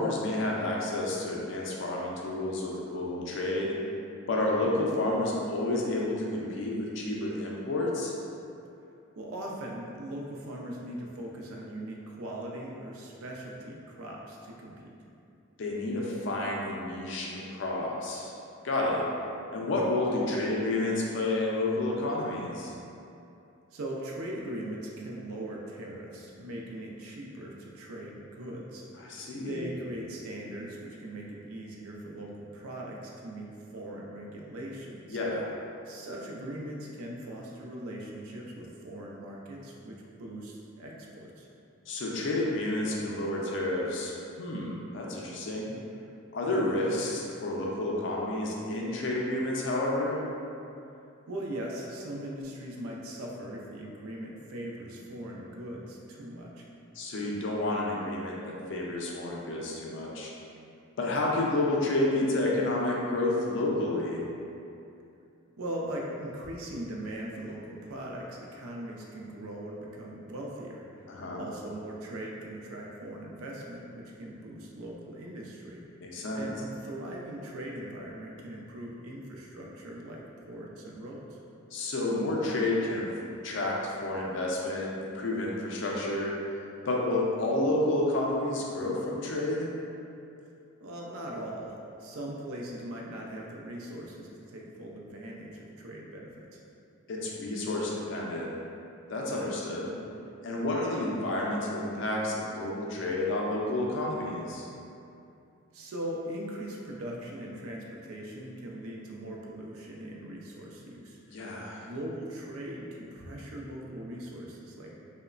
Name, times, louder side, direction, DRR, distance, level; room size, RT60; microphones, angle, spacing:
voice 1, 0.0-3.8 4.3-8.1 15.6-18.3 18.6-19.0 19.5-22.7 29.0-29.7 35.1-35.5 41.9-44.1 44.4-45.8 46.3-50.2 56.9-60.3 61.0-64.2 71.1-71.4 76.0-76.4 81.7-83.1 83.4-86.3 86.9-89.7 97.1-98.5 99.1-99.9 100.4-104.7 111.3-111.8, left 2 dB, 60° left, -3 dB, 0.4 m, -30 dB
voice 2, 9.2-14.9 23.7-35.2 35.9-41.5 51.3-56.7 65.6-75.8 76.3-81.4 90.8-96.4 105.7-111.4 111.8-114.9, right 1 dB, 80° right, -2 dB, 0.4 m, -40 dB
2.9 x 2.1 x 2.4 m, 2.6 s
head